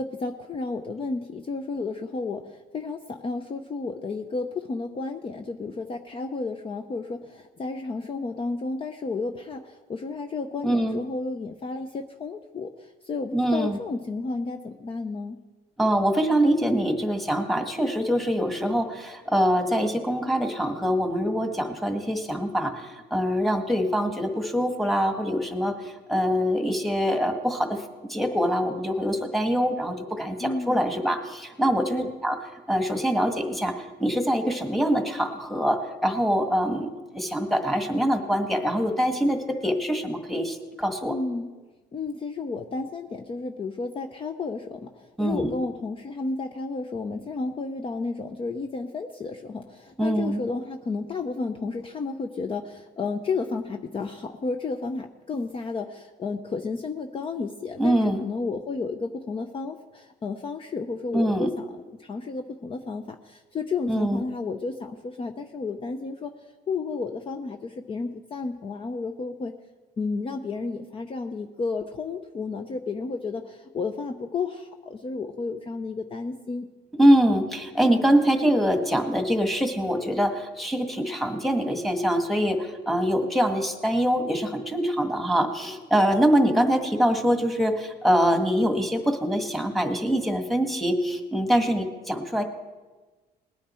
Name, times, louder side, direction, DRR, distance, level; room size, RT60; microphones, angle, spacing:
voice 1, 0.0-15.4 30.4-30.8 31.9-32.1 41.1-41.5 41.9-61.6 62.0-66.3 66.7-69.5 70.0-76.7 86.4-86.7, left 4 dB, 30° left, 6 dB, 0.7 m, -32 dB
voice 2, 10.6-11.0 13.3-13.8 15.8-27.8 28.1-32.4 32.7-41.1 45.2-45.5 50.0-50.4 57.8-58.2 61.1-61.5 63.9-64.2 77.0-92.4, equal, ahead, 5 dB, 1.7 m, -24 dB
20.0 x 9.8 x 4.4 m, 1.3 s
cardioid pair, 110°, 17 cm